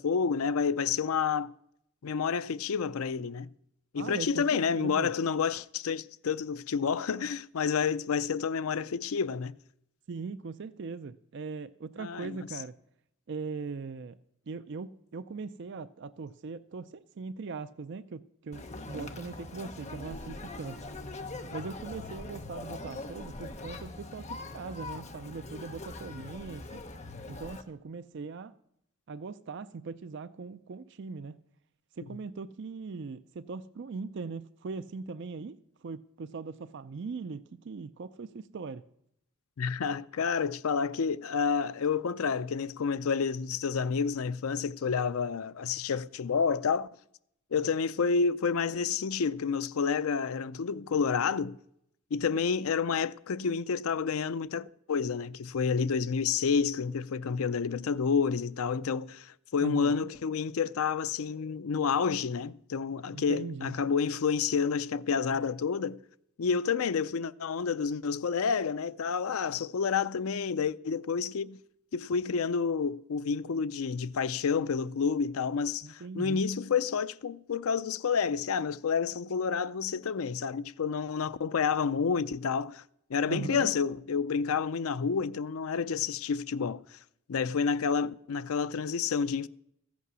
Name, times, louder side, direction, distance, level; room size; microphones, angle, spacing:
voice 1, 0.0-1.5 2.0-3.5 3.9-9.5 12.0-12.4 39.6-46.9 47.5-51.6 52.1-66.0 66.4-71.6 71.9-82.8 83.1-87.0 87.3-89.5, left 6 dB, 75° left, 0.4 m, -29 dB
voice 2, 4.0-5.1 10.1-12.7 13.3-14.2 14.5-20.9 21.5-26.8 27.3-28.5 29.1-31.4 32.0-35.6 35.8-38.8 59.6-60.1 63.1-63.7 75.8-76.4 83.3-83.7, right 4 dB, 55° right, 0.4 m, -40 dB
Conversation, 18.5-27.6, left 2 dB, 30° left, 0.8 m, -42 dB
14.5 x 8.3 x 6.1 m
head